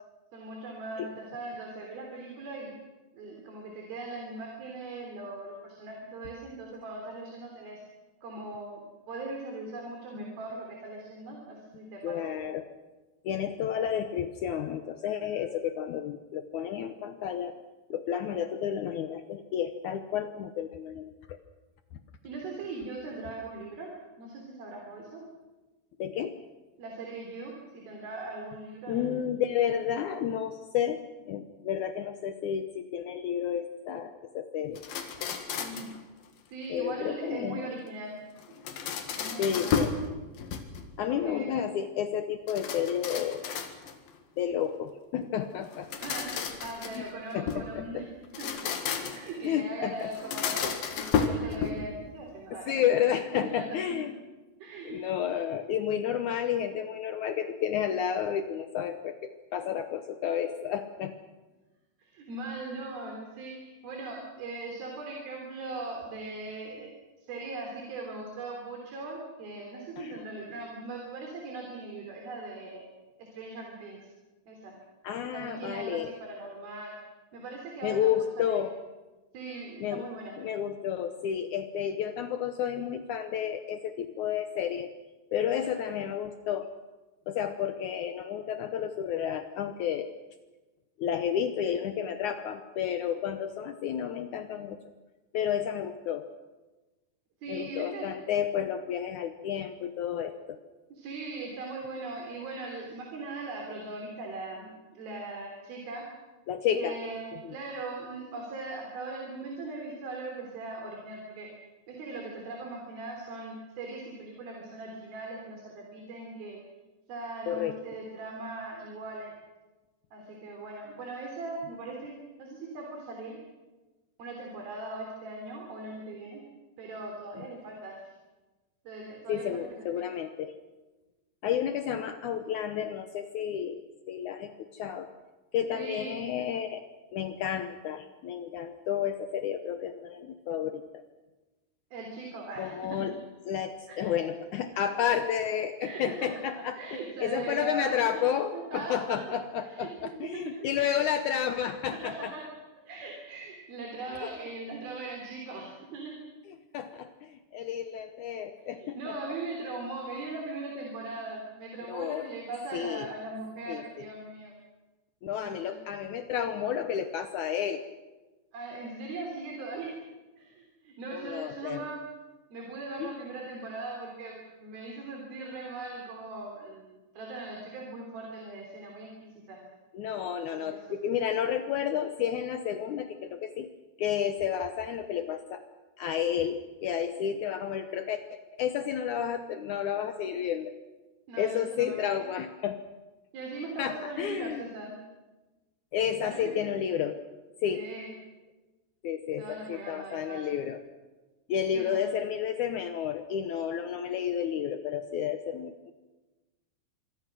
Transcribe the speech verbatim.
son mucho más, te sabes, no sé, ves la película y l- como que te quedan las imágenes, lo- los personajes y todo eso, entonces cuando estás leyendo tenés como, puedes visualizar mucho mejor lo que estás leyendo, no sé si te pasa. Claro, tienes toda la descripción. Entonces es eso, que cuando lo ponen en pantalla, lo plasman, ya tú te lo imaginaste y es tal cual como te lo imaginaste. Y no sé si You tendrá algún libro, no sé si sabrás vos eso. ¿De qué? La serie You, si tendrá algún libro en... Mm, de verdad, no sé, eh, verdad que no sé si, si tiene el libro esa, esa serie, Mm, sí, pero creo igual que es muy no. original. Sí, sí. A mí me gustan Eh, así, ese tipo de series de, de locos. ah, claro, con un, con un que te haga como imaginarte lo que estoy haciendo Sí, ahora. ¿verdad? No, y muy normal, y gente muy normal que tú tienes al lado y tú no sabes pues qué pasará por su cabeza. Mal, no, sí. Bueno, eh, yo por ejemplo, de series así que me gustó mucho, que no sé si tendrá libro, no, me parece que no tiene libro, es la de Stranger Things, esa. Ah, También tiene algo así vale, paranormal. Me parece que me ahora está por salir. gustó, Sí, está me, muy buena. me gustó, sí. Este, yo tampoco soy muy fan de ese tipo de series, pero esa también me gustó. O sea, porque no me gusta tanto lo surreal, aunque las he visto y hay unas que me atrapan, pero cuando son así no me encantan mucho. Pero esa me gustó, me Sí, gustó viste, bastante, pues los viajes al tiempo y todo esto. sí, está muy bueno. Y bueno, el- más que nada la protagonista, la, la chica. La chica. Eh, Ujú. claro, n- o sea, hasta ahora en el momento no he visto algo que sea original, porque viste que lo que te atrapa más que nada son series y películas que son originales, que no se repiten, que ya no, Correcto. viste, trama iguales. Así que bueno, bueno, esa me parece, no sé si está por salir una temporada o este año o el año que viene, pero todavía le falta, todavía Sí, todavía le falta segu- que termine. seguramente. Hay una que se llama Outlander, no sé si, si la has escuchado, que también Sí, eh, me encanta, me encantó esa serie, yo creo que es una de mis favoritas. el chico. Como la, ex- bueno, aparte de, Se eso fue lo que me ve, atrapó. Y luego la trama. La trama, que la trama era el chico. El irlandés. No, a mí me traumó, me dio la primera temporada. Me traumó lo No, que le pasa a la, sí, a la sí, mujer, sí. Dios mío. No, a mí, lo, a mí me traumó lo que le pasa a él. Ah, ¿en serio sigue todavía? No, yo, No, yo ter- nomás me pude ver la primera temporada porque me hizo sentir re mal como tratan a la chica, es muy fuerte las escenas, muy explícitas. no, no, no. Eso. Mira, no recuerdo si es en la segunda, que creo que sí, que se basa en lo que le pasa a él. Y ahí sí te vas a morir. Creo que esa sí no la vas a, no la vas a seguir viendo. No, no, Eso eso no sí, me vi. trauma. Y encima está basada en libros esa. Me Esa sí parece tiene un que libro. Sí, sí, sí, sí, se esa van a sí está cagar de basada en el risa. libro. Y el libro debe ser No. mil veces mejor. Y no, lo- no me he leído el libro, pero sí debe ser muy,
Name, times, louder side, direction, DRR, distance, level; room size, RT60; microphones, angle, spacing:
voice 1, 0.3-2.7 3.1-7.8 8.2-12.2 22.2-23.9 24.2-25.2 26.8-29.3 35.6-35.9 36.5-38.2 38.5-38.6 39.2-39.8 41.1-41.7 46.0-48.1 48.4-48.5 49.1-52.9 53.3-53.8 54.6-55.1 62.0-66.9 67.2-72.8 73.2-74.0 74.5-74.7 75.3-76.9 77.3-78.6 79.3-80.4 85.5-85.6 97.4-98.1 98.6-98.7 100.9-106.0 106.7-111.5 111.9-116.6 117.1-119.3 120.1-123.4 124.2-126.4 126.8-128.1 128.9-130.2 135.7-136.1 141.9-143.0 143.9-144.2 144.7-144.8 145.8-146.3 146.8-148.0 148.5-149.2 149.6-150.2 150.8-151.0 152.0-152.4 152.9-156.1 158.8-164.5 165.4-165.8 168.5-169.9 170.4-172.0 172.5-179.1 179.5-179.6 180.5-180.7 191.3-192.0 193.3-195.0 196.2-196.5 197.7-198.1 199.4-200.6 201.7-202.1, right 3 dB, 65° right, 0 dB, 5.1 m, -40 dB
voice 2, 12.0-12.7 13.2-17.6 17.9-21.4 26.0-26.3 28.9-34.8 36.7-37.7 39.4-39.9 41.0-43.5 44.4-45.9 46.9-47.0 47.3-48.0 49.4-50.1 52.7-54.1 54.8-61.2 70.0-70.2 75.0-76.1 77.8-78.8 79.8-80.1 80.4-84.9 85.3-86.7 87.3-90.1 91.0-94.8 95.3-96.3 97.5-100.6 106.5-107.0 107.3-107.6 117.5-117.8 127.4-127.5 129.3-130.6 131.4-135.1 135.5-136.9 137.1-141.0 142.6-143.2 143.5-152.3 154.1-154.3 156.5-159.1 161.8-162.3 162.7-163.1 163.7-163.8 165.2-167.8 171.1-171.8 173.0-173.2 179.9-183.7 184.0-185.6 186.0-188.2 188.5-190.7 191.4-192.8 193.8-194.7 195.9-197.2 197.6-197.9 199.0-200.8 201.5-205.9, left 9 dB, 85° left, 8 dB, 1.7 m, -31 dB
sound 1, 34.8-36.0 38.4-40.0 40.4-41.0 42.5-44.1 45.7-47.7 48.2-49.4 50.1-52.0, left 6 dB, 65° left, 3.4 m, -32 dB
26.5 x 23.5 x 6.1 m, 1.2 s
omnidirectional pair, 4.8 m